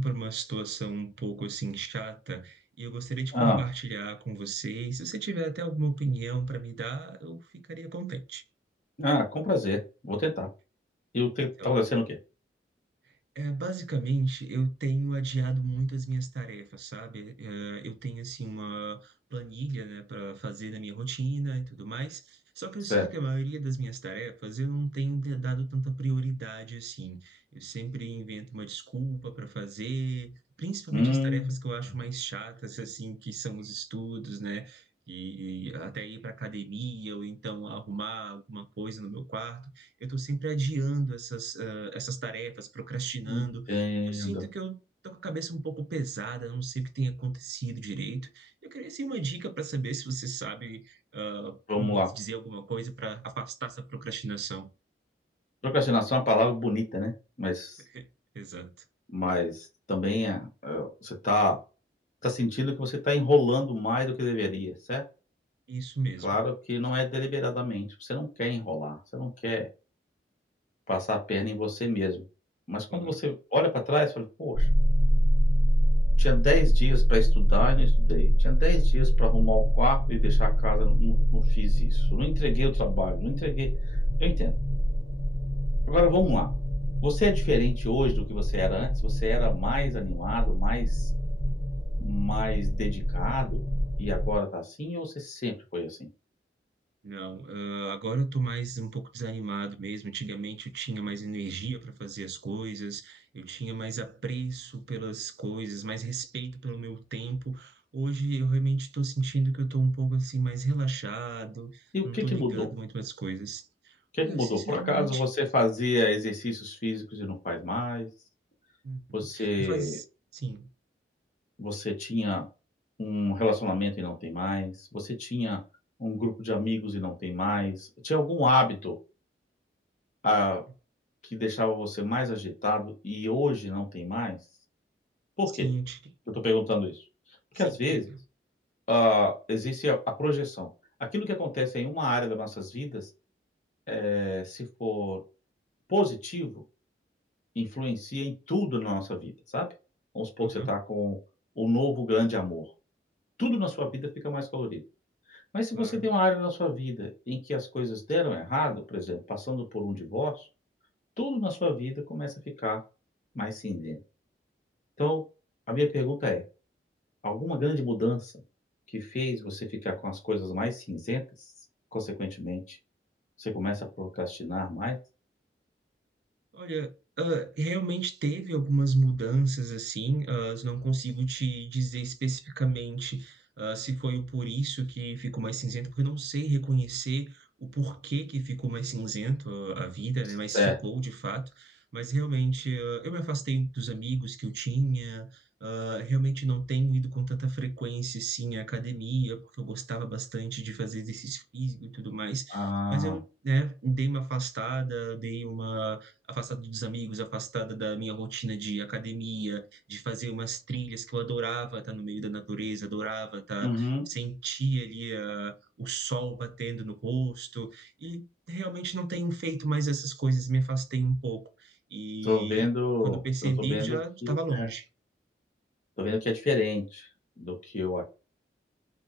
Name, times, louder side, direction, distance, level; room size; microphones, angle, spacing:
voice 1, 0.0-8.4 11.6-11.7 13.4-22.2 22.6-34.8 35.1-44.8 45.0-50.9 51.1-54.7 57.9-58.1 58.3-58.7 65.7-66.3 72.9-73.2 97.0-113.7 114.2-115.2 118.8-120.0 120.3-120.7 135.6-136.0 137.9-138.0 150.4-150.7 155.7-156.1 176.5-176.9 177.2-195.3 195.6-222.7 223.0-224.8, right 3 dB, 70° right, 0.5 m, -32 dB
voice 2, 9.0-9.8 10.0-10.5 11.1-12.2 22.9-23.1 30.9-31.6 31.9-32.0 43.2-43.4 43.7-44.4 51.7-52.1 55.6-57.1 57.4-57.8 59.1-61.6 62.2-65.0 66.2-69.7 70.9-72.2 72.7-74.7 76.2-83.7 84.2-84.5 85.9-86.5 87.0-91.1 92.0-93.6 94.0-96.0 111.9-112.7 114.1-118.1 119.1-120.0 121.6-122.5 123.0-125.6 126.0-128.9 130.2-130.6 131.3-134.4 135.4-135.7 136.3-137.0 137.6-138.1 138.9-140.7 141.1-143.1 143.9-145.2 145.9-146.6 147.6-149.7 150.1-151.2 151.6-152.6 153.4-154.8 155.3-160.4 161.2-162.3 162.6-162.8 163.3-164.0 165.0-165.2 165.7-166.4 167.2-168.3 168.9-171.2 171.9-172.8 173.4-175.0 190.5-190.8 202.5-203.2 213.6-214.1 222.2-224.7 226.0-227.1 227.4-228.0, left 2 dB, 45° left, 0.8 m, -28 dB
sound 1, 74.5-94.4, equal, 80° left, 0.7 m, -23 dB
2.6 x 2.5 x 2.4 m
head